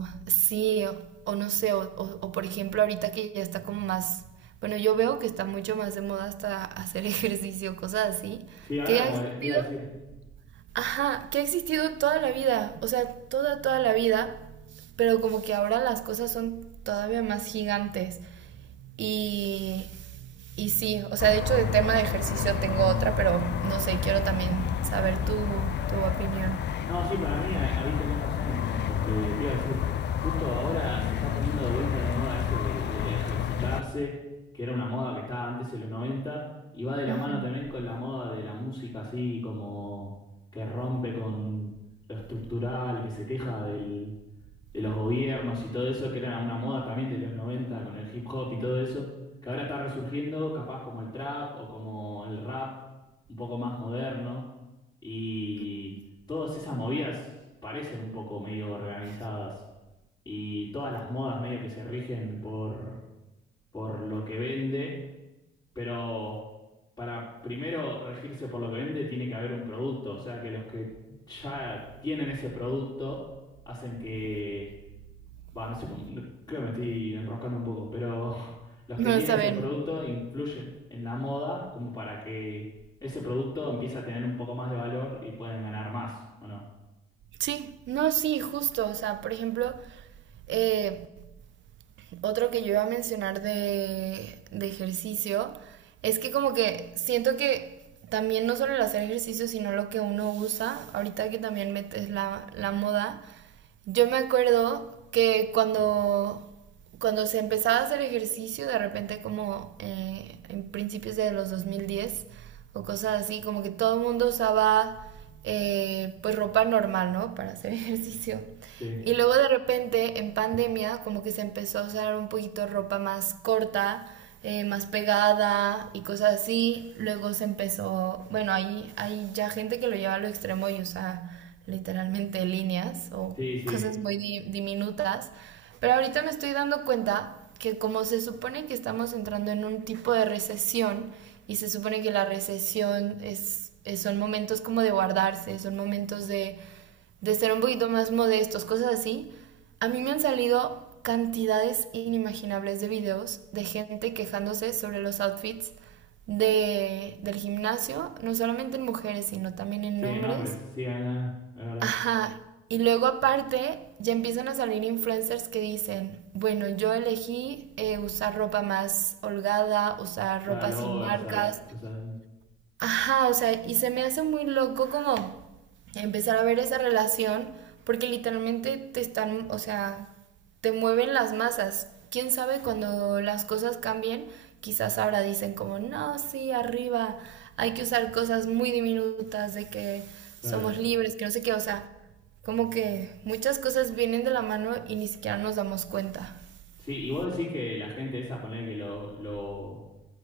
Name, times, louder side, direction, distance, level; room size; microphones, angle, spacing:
voice 1, 0.0-4.2 4.6-9.7 10.7-26.7 37.1-37.5 55.9-56.1 79.0-79.7 87.4-90.1 90.5-91.3 92.1-97.7 98.0-103.4 103.9-106.5 106.9-133.4 133.7-146.9 147.2-149.5 149.8-155.9 156.3-160.5 161.8-162.4 162.7-171.6 172.8-175.4 175.9-180.1 180.6-191.9 192.4-196.4, right 12 dB, 70° right, 0.6 m, -28 dB
voice 2, 8.6-9.8 26.9-29.8 30.2-34.2 34.5-36.4 36.7-40.1 40.5-41.7 42.1-44.1 44.7-49.1 49.4-52.7 53.3-54.4 55.0-55.9 56.3-57.3 57.6-59.5 60.2-63.0 63.7-64.9 65.7-66.4 67.0-73.2 73.7-74.7 75.5-82.6 83.0-86.6 118.8-119.0 133.3-133.8 160.0-161.3 161.6-161.9 170.5-171.4 171.8-172.1 190.4-190.7 196.8-199.8, left 1 dB, 20° left, 4.3 m, -33 dB
sound 1, 21.2-33.8, left 9 dB, 60° left, 0.7 m, -29 dB
14.5 x 7.6 x 6.5 m
cardioid pair, 90°, 20 cm